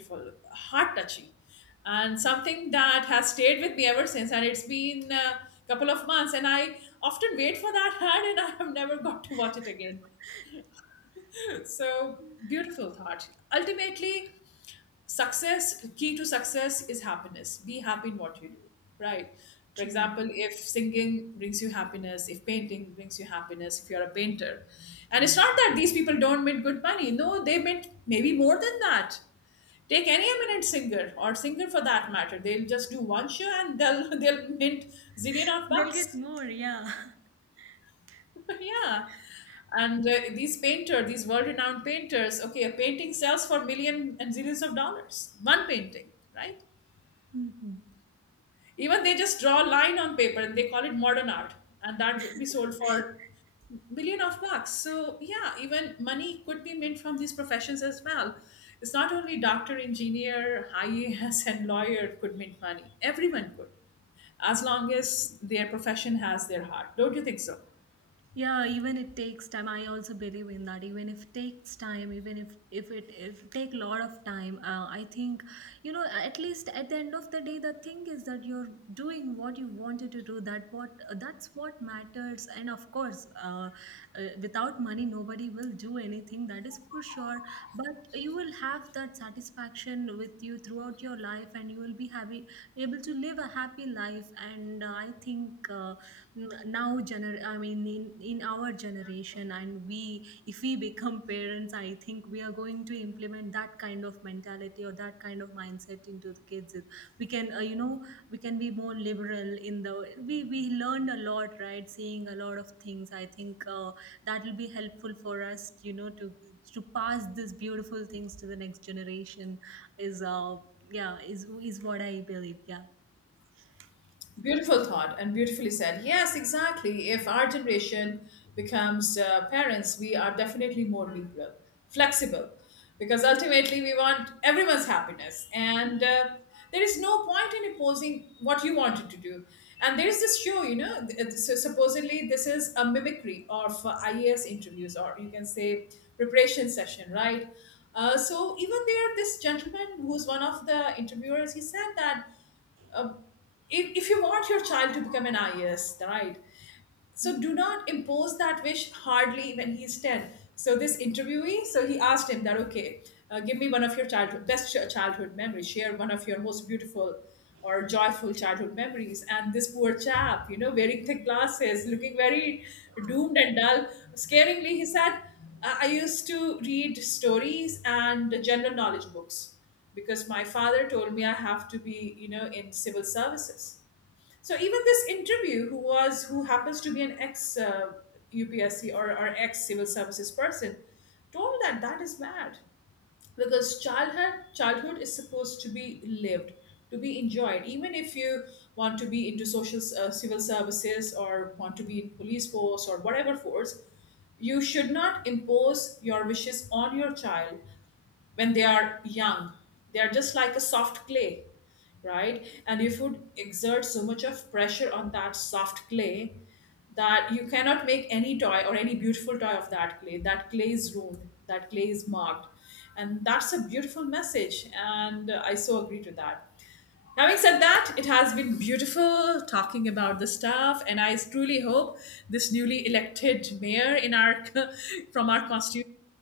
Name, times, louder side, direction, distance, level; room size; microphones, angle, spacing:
voice 1, 0.0-1.3 1.8-10.0 10.5-10.6 11.2-14.4 14.7-14.8 15.1-18.6 19.0-19.3 19.8-29.2 29.9-34.9 35.2-35.9 38.5-46.0 46.3-46.6 48.8-51.6 51.8-53.1 53.7-63.7 64.4-67.6 86.9-87.6 124.4-128.3 128.6-131.5 131.9-132.5 133.0-139.4 139.8-145.8 146.2-147.5 147.9-152.3 152.9-153.2 153.7-156.8 157.2-163.0 163.3-167.2 167.6-179.5 179.9-183.7 184.5-188.0 188.3-190.8 191.3-192.6 193.4-196.5 196.9-203.8 204.4-207.6 208.4-209.5 209.9-211.4 212.0-216.3 217.0-226.8 227.1-235.8, left 7 dB, 60° left, 0.3 m, -28 dB
voice 2, 9.3-9.9 10.2-10.5 12.2-12.4 19.8-20.1 35.3-37.1 37.6-37.8 38.1-38.2 39.1-39.6 47.3-47.8 52.2-52.3 52.8-53.3 68.4-122.9 135.6-136.0 152.8-152.9 157.2-157.4 172.9-173.2 175.6-175.7, right 4 dB, 85° right, 0.6 m, -37 dB
14.5 x 8.8 x 3.0 m
head